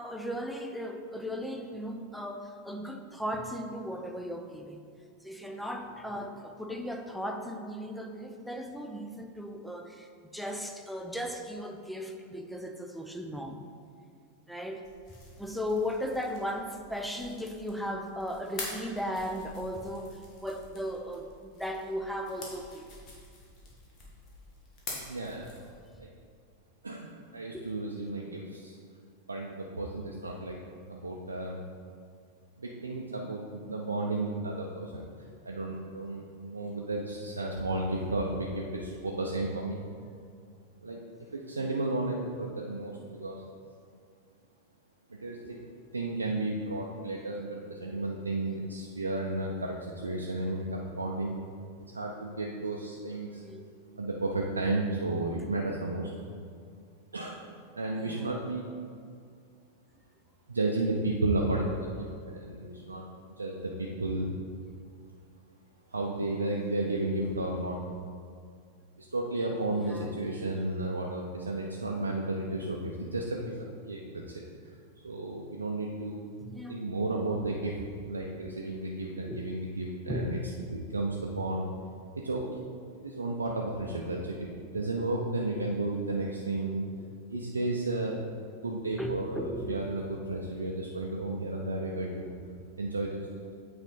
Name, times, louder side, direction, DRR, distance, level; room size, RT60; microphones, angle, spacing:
voice 1, 0.0-4.8 5.2-10.1 10.3-13.6 14.5-14.8 15.4-22.8 27.5-27.7 41.6-41.7 53.4-53.7 58.0-58.3 69.7-70.1 76.4-76.8 79.3-79.5 80.1-80.4 85.6-85.7 89.0-89.9, equal, ahead, 4 dB, 0.6 m, -36 dB
sound 1, 14.8-26.0, left 2 dB, 35° left, 1.8 m, -47 dB
voice 2, 25.0-25.5 26.0-26.1 26.8-28.8 29.3-30.6 30.9-31.6 32.6-35.0 35.4-39.8 40.8-41.0 41.3-43.4 45.1-45.6 45.9-51.4 51.8-53.4 54.0-56.1 57.1-57.4 57.7-58.7 60.5-63.0 63.4-64.3 65.9-67.8 69.0-74.2 74.6-74.7 75.0-76.2 76.7-77.8 78.0-81.7 82.2-82.6 82.9-86.8 87.3-88.2 88.6-92.3 92.8-93.5, right 2 dB, 75° right, -1 dB, 0.6 m, -33 dB
8.8 x 4.3 x 4.2 m, 2.2 s
figure-of-eight pair, 90°, 0 cm